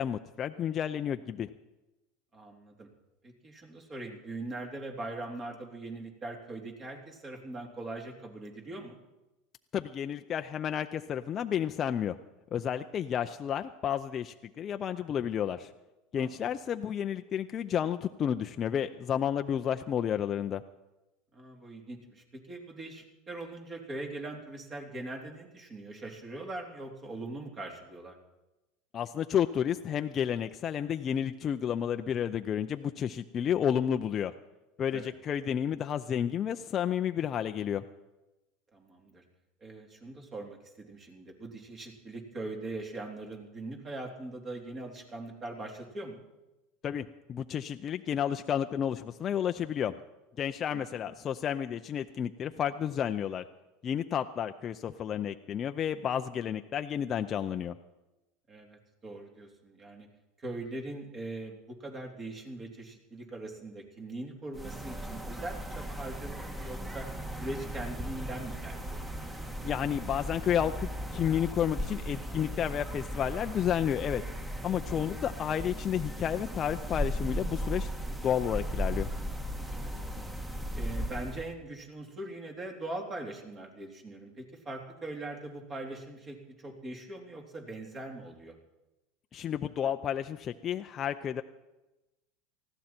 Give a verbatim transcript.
motifler güncelleniyor gibi. Anladım. Peki şunu da sorayım. Düğünlerde ve bayramlarda bu yenilikler köydeki herkes tarafından kolayca kabul ediliyor mu? Tabii yenilikler hemen herkes tarafından benimsenmiyor. Özellikle yaşlılar bazı değişiklikleri yabancı bulabiliyorlar. Gençler ise bu yeniliklerin köyü canlı tuttuğunu düşünüyor ve zamanla bir uzlaşma oluyor aralarında. Aa, bu ilginçmiş. Peki bu değişiklikler olunca köye gelen turistler genelde ne düşünüyor? Şaşırıyorlar mı yoksa olumlu mu karşılıyorlar? Aslında çoğu turist hem geleneksel hem de yenilikçi uygulamaları bir arada görünce bu çeşitliliği olumlu buluyor. Evet. Böylece köy deneyimi daha zengin ve samimi bir hale geliyor. Tamamdır. Eee, şunu da sormak istedim şimdi. Bu çeşitlilik köyde yaşayanların günlük hayatında da yeni alışkanlıklar başlatıyor mu? Tabii bu çeşitlilik yeni alışkanlıkların oluşmasına yol açabiliyor. Gençler mesela sosyal medya için etkinlikleri farklı düzenliyorlar. Yeni tatlar köy sofralarına ekleniyor ve bazı gelenekler yeniden canlanıyor. Evet, doğru diyorsun. Yani köylerin eee, bu kadar değişim ve çeşitlilik arasında kimliğini koruması için özel bir çaba harcanıyor mu yoksa süreç kendiliğinden mi ilerliyor? Yani bazen köy halkı kimliğini korumak için etkinlikler veya festivaller düzenliyor, evet. Ama çoğunlukla aile içinde hikaye ve tarih paylaşımıyla bu süreç doğal olarak ilerliyor. Eee, bence en güçlü unsur yine de doğal paylaşımlar diye düşünüyorum. Peki farklı köylerde bu paylaşım şekli çok değişiyor mu yoksa benzer mi oluyor? Şimdi bu doğal paylaşım şekli her köyde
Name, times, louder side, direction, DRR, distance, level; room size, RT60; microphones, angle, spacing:
voice 1, 0.0-1.5 9.7-12.2 12.5-15.7 16.1-20.6 28.9-34.3 34.8-37.8 46.8-50.0 50.4-53.4 53.8-57.8 69.6-74.2 74.6-77.9 78.2-79.1 89.3-91.4, left 9 dB, 35° left, 7 dB, 0.5 m, -31 dB
voice 2, 2.3-2.9 3.2-9.0 16.2-16.5 19.4-19.6 21.3-28.1 34.9-35.1 38.7-39.2 39.6-46.2 50.7-51.1 58.5-60.1 60.4-67.1 67.3-69.0 74.9-75.1 79.7-80.2 80.7-88.5, right 2 dB, 30° right, 2 dB, 3.3 m, -41 dB
sound 1, 64.5-81.5, equal, 15° right, 2.0 m, -37 dB
19.5 x 15.0 x 4.4 m, 1.0 s
hypercardioid pair, 100°, 0 cm